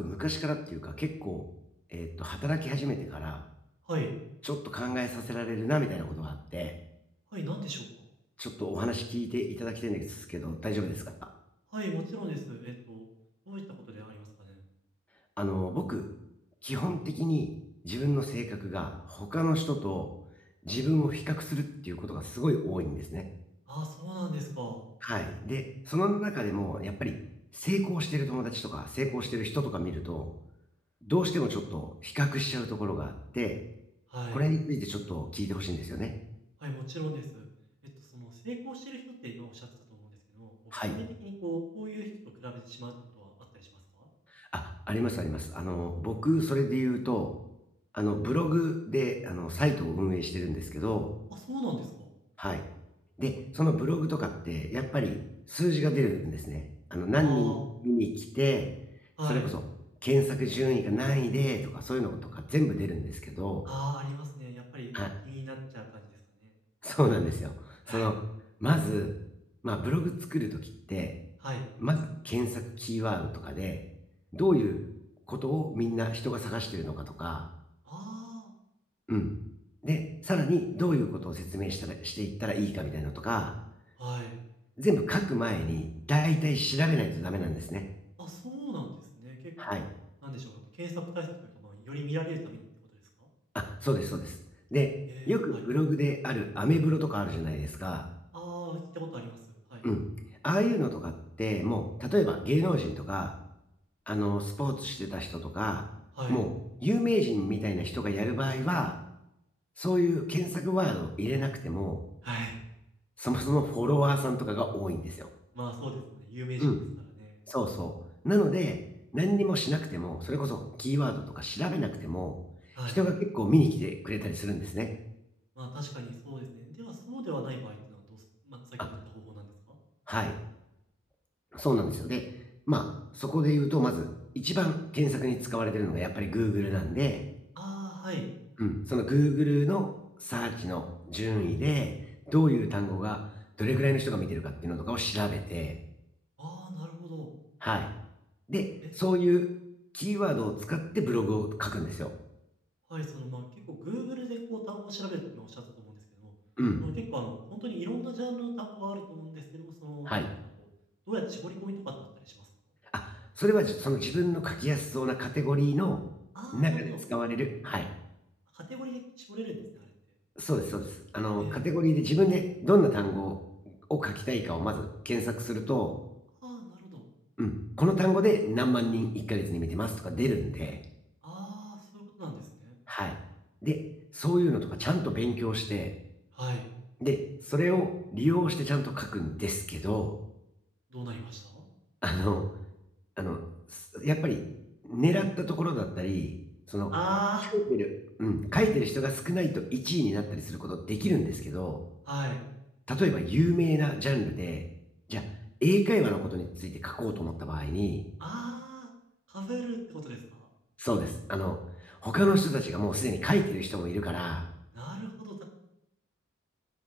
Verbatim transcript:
昔からっていうか結構、えー、と働き始めてからはい。ちょっと考えさせられるなみたいなことがあって、はい、何でしょうか？ちょっとお話聞いていただきたいんですけど大丈夫ですか？はい、もちろんです。えっと、どういったことでありますかね？あの僕基本的に自分の性格が他の人と自分を比較するっていうことがすごい多いんですね。ああ、そうなんですか。はい。で、その中でもやっぱり成功してる友達とか成功してる人とか見ると、どうしてもちょっと比較しちゃうところがあって、これはい。についてちょっと聞いてほしいんですよね。はい、もちろんです。えっと、その成功してる人って今おっしゃってたと思うんですけども、こうはい。具体的にこう、こういう人と比べてしまうってことはあったりしますか？あ、ありますあります。あの、僕それで言うと、あの、ブログで、あの、サイトを運営してるんですけど、あ、そうなんですか。はい。で、そのブログとかってやっぱり数字が出るんですね。あの、何人あ見に来て、あ、はい。それこそ検索順位が何位でとかそういうのとか全部出るんですけど、ああ、ありますね。やっぱりはい。気になっちゃう感じですかね。そうなんですよ。そはい。の、まず、まあ、ブログ作る時って、はい。まず検索キーワードとかで、どういうことをみんな人が探してるのかとか、ああ、うん。で、さらにどういうことを説明したらしていったらいいかみたいなのとか、はい。全部書く前に大体調べないとダメなんですね。あ、そうなんですね。結構、はい。なんでしょう、検索対策というか、まあ、より見られるためにってことですか？あ、そうですそうです。で、よええ、はい。くブログであるアメブロとかあるじゃないですか。ああ、聞いたことあります。はい。うん。ああいうのとかって、もう例えば芸能人とか、あの、スポーツしてた人とか、はい。もう有名人みたいな人がやる場合は、そういう検索ワードを入れなくても、はい。そもそもフォロワーさんとかが多いんですよ。まあ、そうですね。有名人ですうん。からね。そうそう。なので、何にもしなくても、それこそキーワードとか調べなくても、はい。人が結構見に来てくれたりするんですね。まあ、確かにそうですね。では、そうではない場合っていうのはどうすまあ、先ほど言った方法なんですか？はい。そうなんですよ。で、まあ、そこで言うと、まず、一番検索に使われてるのがやっぱり Google なんで、ああ、はい。うん、その Google のサーチの順位で、どういう単語がどれくらいの人が見てるかっていうのとかを調べて、ああ、なるほど。はい。で、え、そういうキーワードを使ってブログを書くんですよ。はい、その、まあ、結構 Google でこう単語を調べるって今おっしゃったと思うんですけども、そのうん。結構あの、本当にいろんなジャンルの単語があると思うんですけども、その、なんていうかはい。こう、どうやって絞り込みとかってあったりしますか？あ、それはじその自分の書きやすそうなカテゴリーのああー、なるほど。中で使われるはい。カテゴリーで絞れるんですね、あれって。そうですそうです。あの、カテええ。ゴリーで自分でどんな単語を書きたいかをまず検索すると、ああ、なるほど。うん、この単語で何万人いっかげつに見てますとか出るんで、ああ、そういうことなんですね。はい。で、そういうのとかちゃんと勉強して、はい。で、それを利用してちゃんと書くんですけど、どうなりました？あのあの、すやっぱり狙ったところだったり、その、あ書いてるうん、書いてる人が少ないといちいになったりすることできるんですけど、あ、はい。例えば有名なジャンルで、じゃあ、英会話のことについて書こうと思った場合に、ああ、被るってことですか？そうです。あの、他の人たちがもうすでに書いてる人もいるから、なるほど、だ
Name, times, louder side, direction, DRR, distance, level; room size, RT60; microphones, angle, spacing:
voice 1, 0.0-1.4 1.9-3.4 4.4-6.7 8.4-11.0 15.4-16.1 16.6-17.5 17.8-20.1 20.6-23.2 25.0-27.1 27.5-30.3 31.0-33.5 34.3-36.1 40.7-41.0 44.3-44.6 44.9-47.3 47.9-51.1 52.4-52.6 53.2-55.2 55.5-56.6 56.9-57.5 57.8-58.7 59.3-59.6 60.0-63.6 64.9-65.1 66.8-68.1 68.6-69.1 69.6-70.6 70.9-71.1 71.8-73.8 74.3-74.8 75.3-77.4 79.1-79.3 79.8-83.5 84.8-87.8 89.6-89.8 93.8-94.3 94.7-94.9 95.3-98.1 99.8-100.0 100.4-101.1 101.4-103.3 104.1-105.8 106.3-106.5 106.8-108.9 109.8-112.0 113.2-115.3 116.6-116.8 117.5-117.9 118.2-118.7 119.1-122.3 122.9-124.9 130.1-130.3 131.5-132.2 132.7-134.1 134.4-137.2 138.6-139.9 140.2-141.9 142.3-143.2 143.6-145.7 147.6-147.9 148.5-148.6 148.9-149.4 149.9-152.1 156.6-156.8 160.0-160.2 163.0-166.0 166.5-167.8 170.4-173.4 173.7-175.9 177.4-180.8 182.9-183.1 183.6-183.8 184.1-185.9 187.0-187.2 187.4-190.1 192.0-192.4 193.2-193.4 193.7-194.4 194.8-196.3 196.7-196.9 197.5-197.9 198.2-201.8 202.9-204.6 205.1-205.2 205.6-208.0 210.8-211.6 211.8-214.5, equal, 5° left, 3 dB, 0.9 m, -29 dB
voice 2, 7.3-8.1 11.7-13.0 13.5-13.6 13.9-14.6 23.7-24.9 34.1-34.5 36.6-37.5 38.1-39.6 39.9-42.1 42.4-43.7 44.0-44.1 51.3-52.1 57.2-57.6 59.2-59.5 63.6-65.0 65.2-66.1 66.4-66.5 67.9-68.1 71.4-71.6 77.8-78.5 84.0-84.3 88.2-89.8 90.2-92.6 93.2-93.3 95.1-95.6 98.3-99.8 106.2-106.4 112.2-112.6 115.5-116.7 117.2-117.4 122.8-123.0 125.6-129.8 137.6-138.3 146.4-147.3 148.8-148.9 152.9-156.3 156.8-160.2 160.6-160.7 161.1-161.9 162.2-162.5 166.3-167.0 168.5-169.0 169.3-169.9 171.4-171.7 176.4-177.0 181.2-182.8 186.3-186.7 190.9-191.7 196.9-197.5 202.1-202.4 208.2-208.9 209.3-210.5 214.7-215.4, right 1 dB, 75° right, 1 dB, 2.3 m, -38 dB
17.0 x 5.8 x 3.8 m, 0.80 s
head